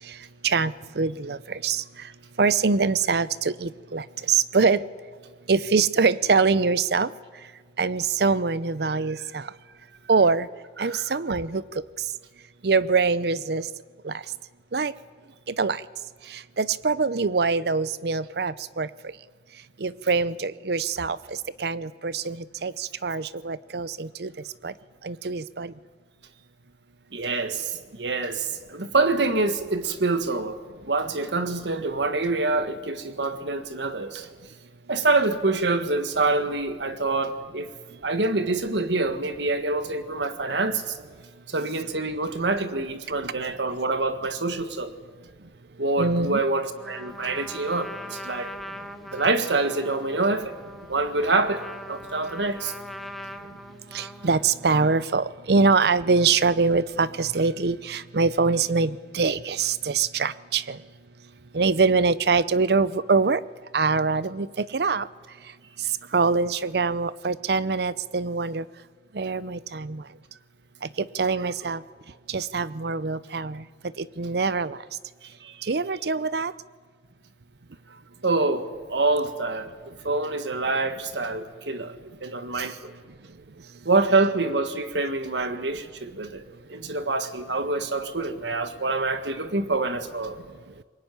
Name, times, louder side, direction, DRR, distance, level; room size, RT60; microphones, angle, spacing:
voice 1, 0.4-1.8 2.4-4.8 5.5-7.1 7.8-9.4 10.1-10.5 10.8-11.6 12.6-13.6 14.0-14.1 14.7-14.9 15.6-15.8 16.6-18.9 19.8-21.2 21.6-22.4 22.6-24.3 24.6-24.7 25.0-25.7 46.0-46.4 53.9-60.8 61.5-63.4 63.7-65.1 66.1-68.6 69.2-70.0 71.1-71.8 72.3-73.6 74.2-74.8 75.7-76.5, right 4 dB, 60° right, 17 dB, 0.6 m, -24 dB
voice 2, 10.8-11.1 27.1-34.3 34.9-37.7 38.0-41.0 41.5-44.9 45.8-48.5 49.1-50.6 50.9-52.7 75.4-75.7 77.9-78.0 78.2-79.7 80.0-82.0 82.2-83.0 83.8-86.4 86.7-90.4, right 3 dB, 80° right, 9 dB, 1.6 m, -26 dB
Trumpet, 46.8-54.9, left 1 dB, ahead, 0.9 m, -41 dB
22.5 x 19.5 x 9.4 m, 1.5 s
head